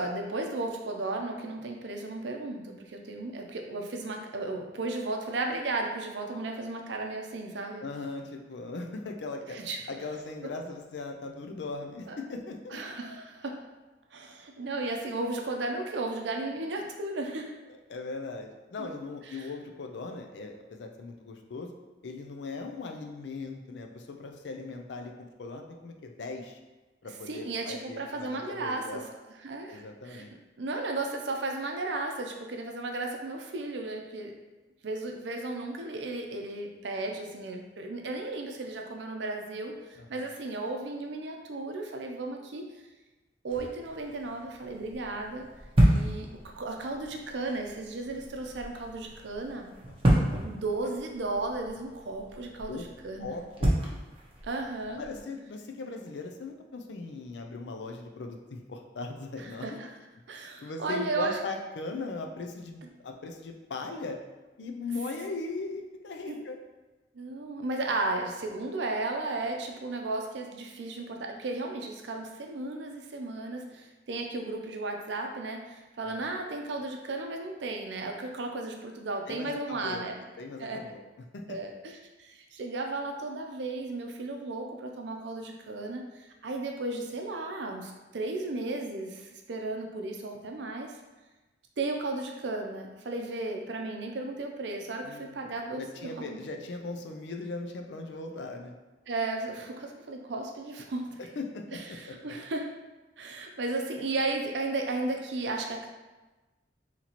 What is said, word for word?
Depois do ovo de codorna, o que não tem preço eu não pergunto, porque eu tenho. É porque eu fiz uma. Eu pus de volta, falei, ah, obrigada. Depois de volta a mulher fez uma cara meio assim, sabe? Aham, uhum, tipo, aquela, aquela sem graça, você tá duro, dorme. Não, e assim, ovo de codorna é o que? Ovo de galinha em miniatura. É verdade. Não, e, no, e o ovo de codorna, é, apesar de ser muito gostoso, ele não é um alimento, né? A pessoa, para se alimentar ali com ovo de codorna, tem que comer o quê? dez? Pra poder Sim, é tipo pra fazer uma graça. É. Exatamente. Não é um negócio que você só faz uma graça. Tipo, eu queria fazer uma graça com meu filho, né? Porque vez, vez ou nunca ele, ele, ele pede, assim, ele, eu nem lembro se ele já comeu no Brasil, uhum. Mas assim, eu ouvi em miniatura, eu falei, vamos aqui, oito reais e noventa e nove centavos, eu falei, obrigada. E a caldo de cana, esses dias eles trouxeram caldo de cana, doze dólares um copo de caldo de cana. Copo? Aham. Mas você, você que é brasileira, você nunca pensou em abrir uma loja de produtos importados aí, não? Você Olha, eu acho... a cana a preço, de, a preço de palha e moe aí e tá rica. Não, mas ah, segundo ela, é tipo um negócio que é difícil de importar, porque realmente eles ficaram semanas e semanas. Tem aqui o grupo de WhatsApp, né? Falando, ah, tem caldo de cana, mas não tem, né? Aquela coisa de Portugal, tem, tem mas não há, né? Tem, mas não é. é. Chegava lá toda vez, meu filho louco pra tomar caldo de cana. Aí depois de, sei lá, uns três meses esperando por isso, ou até mais, tem o caldo de cana. Falei, vê, pra mim, nem perguntei o preço. A hora que fui pagar, já tinha, já tinha consumido, já não tinha pra onde voltar, né? É, eu quase falei, cospe de volta. Mas assim, e aí, ainda, ainda que, acho que a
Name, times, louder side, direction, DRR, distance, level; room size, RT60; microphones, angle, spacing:
voice 1, 0.0-7.8 9.5-9.8 12.1-12.2 12.7-13.6 14.1-17.5 18.8-18.9 19.3-19.5 27.3-29.0 29.4-30.2 30.6-34.3 34.8-42.6 43.4-45.5 45.8-49.7 50.4-53.4 54.4-55.0 59.4-59.9 60.3-61.3 66.3-66.5 67.1-80.1 80.6-80.8 81.5-91.0 91.8-96.4 99.1-101.2 101.7-102.7 103.2-105.9, right 2 dB, 70° right, 2 dB, 0.5 m, -34 dB
voice 2, 7.8-9.6 9.9-12.8 17.9-21.7 22.0-26.6 27.0-29.1 29.7-30.3 40.0-40.3 49.9-50.2 52.7-52.8 53.2-53.8 55.0-59.8 60.6-64.2 64.6-66.6 79.3-80.1 80.4-81.0 81.3-81.4 95.0-95.5 95.8-98.8 101.2-102.3, left 3 dB, 70° left, 3 dB, 0.4 m, -39 dB
sound 1, 43.5-55.2, right 1 dB, 30° right, 0.7 m, -31 dB
4.0 x 2.9 x 2.9 m, 1.2 s
head